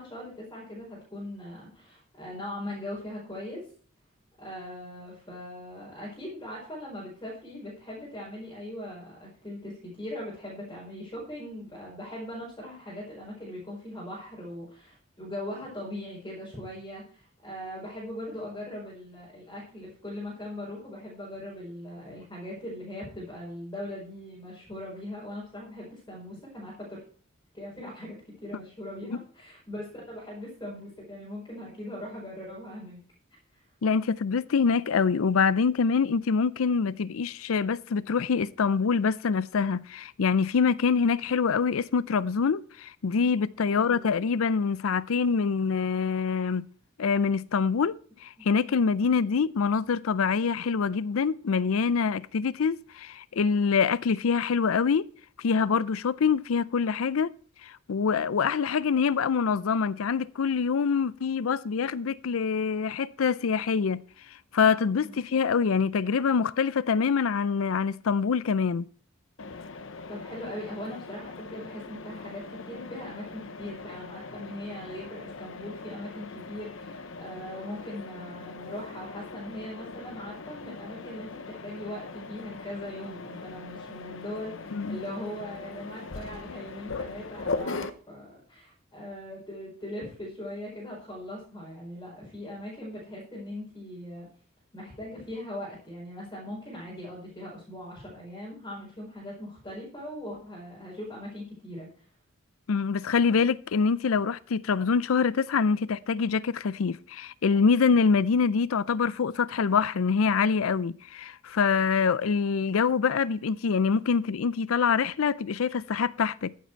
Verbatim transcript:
شهر تسعة كده هتكون نوعا ما الجو فيها كويس. فاكيد عارفه لما بتسافري بتحبي تعملي ايوه اكتيفيتيز كتيره، بتحبي تعملي شوبينج. بحب انا بصراحه حاجات الاماكن اللي بيكون فيها بحر وجوها طبيعي كده شويه. أه بحب برضو اجرب الاكل في كل مكان بروح، وبحب اجرب الحاجات اللي هي بتبقى الدوله دي مشهوره بيها. وانا بصراحه بحب السموسه، كان عارفه تركيا فيها حاجات كتيره مشهوره بيها بس انا بحب السموسه، يعني ممكن اكيد هروح اجربها هناك. لا انت هتتبسطي هناك قوي. وبعدين كمان انت ممكن ما تبقيش بس بتروحي اسطنبول بس نفسها، يعني في مكان هناك حلو قوي اسمه طرابزون. دي بالطيارة تقريبا ساعتين من آه، آه، من اسطنبول. هناك المدينة دي مناظر طبيعية حلوة جدا، مليانة اكتيفيتيز. الاكل فيها حلو قوي، فيها برضو شوبينج، فيها كل حاجة. و- واحلى حاجه ان هي بقى منظمه، انت عندك كل يوم في باص بياخدك لحته سياحيه، فتتبسطي فيها قوي. يعني تجربه مختلفه تماما عن عن اسطنبول كمان. طب حلو قوي. هو انا بصراحه تركيا بحس ان فيها حاجات كتير، فيها اماكن كتير فعلا. عارفه ان هي غير اسطنبول في اماكن كتير آه وممكن آه، نروحها. وحاسه ان هي مثلا عارفه من الاماكن اللي انت بتحتاجي وقت فيها كذا يوم، مثلا مش من الدول اللي هو يا جماعه كفايه عليها يومين ثلاثه هتعرف آه، ت- تلف شويه كده هتخلصها. يعني لا، في اماكن بتحس ان انت محتاجة فيها وقت. يعني مثلا ممكن عادي أقضي فيها أسبوع عشر أيام، هعمل فيهم حاجات مختلفة وهشوف أماكن كتيرة. مم، بس خلي بالك ان انت لو رحتي طرابزون شهر تسعة ان انت تحتاجي جاكيت خفيف. الميزة ان المدينة دي تعتبر فوق سطح البحر، ان هي عالية قوي. فالجو بقى بيبقى انت يعني ممكن تبقي انت طالعة رحلة تبقي شايفة السحاب تحتك.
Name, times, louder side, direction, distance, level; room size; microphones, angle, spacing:
voice 1, 0.0-3.7 4.4-27.0 27.5-33.0 43.7-44.2 48.4-48.8 65.0-65.2 70.1-94.3 94.7-102.1, left 1 dB, 20° left, 4.6 m, -40 dB
voice 2, 33.8-46.7 47.0-48.0 48.2-55.1 55.4-57.3 57.6-64.0 64.5-68.9 84.7-85.0 102.7-116.5, left 5 dB, 85° left, 0.5 m, -25 dB
Mechanisms, 69.4-87.9, left 3 dB, 65° left, 0.9 m, -40 dB
14.5 x 7.6 x 4.6 m
head